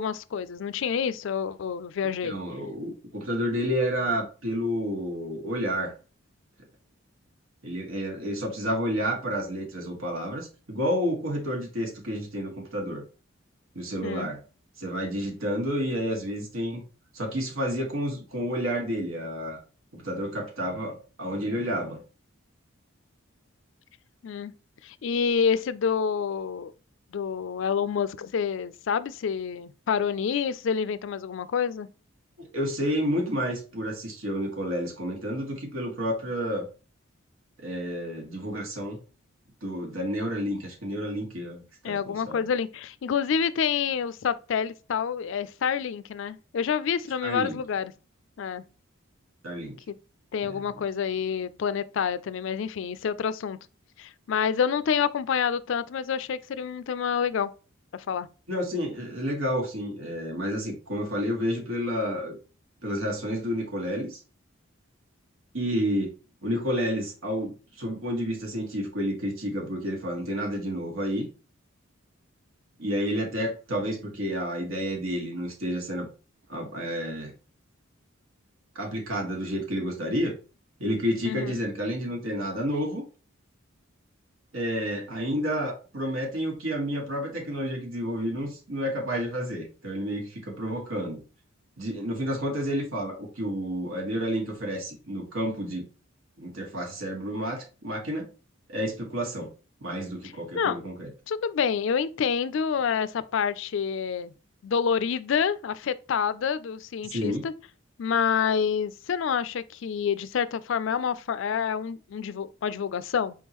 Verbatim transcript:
algumas coisas. Não tinha isso? Eu, eu viajei. Então, o, o computador dele era pelo olhar. Ele, é, ele só precisava olhar para as letras ou palavras, igual o corretor de texto que a gente tem no computador, no Hum, celular. Você vai digitando e aí às vezes tem. Só que isso fazia com, os, com o olhar dele. A, o computador captava aonde ele olhava. hum. E esse do, do Elon Musk, você sabe se parou nisso, se ele inventa mais alguma coisa? Eu sei muito mais por assistir o Nicoleles comentando do que pela própria é, divulgação do, da Neuralink. Acho que Neuralink é que está É alguma responsável. coisa ali. Inclusive tem os satélites e tal, é Starlink, né? Eu já vi esse nome em vários Starlink. lugares. É, Starlink. que tem alguma É, coisa aí planetária também, mas enfim, isso é outro assunto. Mas eu não tenho acompanhado tanto, mas eu achei que seria um tema legal pra falar. não, sim, é é legal, sim. É, mas assim, como eu falei, eu vejo pela, pelas reações do Nicoleles. E o Nicoleles, ao, sob o ponto de vista científico, ele critica porque ele fala, não tem nada de novo aí. E aí ele até, talvez porque a ideia dele não esteja sendo a- é, aplicada do jeito que ele gostaria, ele critica Uhum. dizendo que além de não ter nada novo, é, ainda prometem o que a minha própria tecnologia que desenvolvi não, não é capaz de fazer. Então ele meio que fica provocando. De- no fim das contas, ele fala o que o, a Neuralink oferece no campo de interface cérebro-máquina é especulação, mais do que qualquer coisa Não, concreta. tudo bem, eu entendo essa parte dolorida, afetada do cientista, Sim, mas você não acha que, de certa forma, é uma, for- é um- um divu- uma divulgação?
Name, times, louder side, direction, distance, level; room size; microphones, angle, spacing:
voice 1, 0.0-2.4 14.0-14.3 24.2-24.5 24.8-26.7 27.1-31.9 41.8-47.9 48.4-48.6 50.3-53.6 54.0-57.5 57.9-58.3 81.3-81.6 100.5-100.8 101.3-104.3 104.6-107.5 108.0-113.3, left 7 dB, 65° left, 0.3 m, -28 dB
voice 2, 2.2-5.9 7.6-13.0 13.7-14.4 14.8-16.8 17.1-19.6 19.9-22.0 32.4-36.7 37.6-39.0 39.6-42.4 47.2-47.6 49.4-49.8 50.4-50.8 58.5-62.4 62.8-64.2 65.5-66.1 66.4-71.3 72.8-76.1 76.5-77.3 78.7-80.3 80.8-83.0 84.5-91.2 91.8-95.8 96.4-98.3 98.7-99.5 99.8-101.1 107.1-107.5, equal, 75° right, 1.6 m, -30 dB
4.5 x 3.6 x 2.9 m
head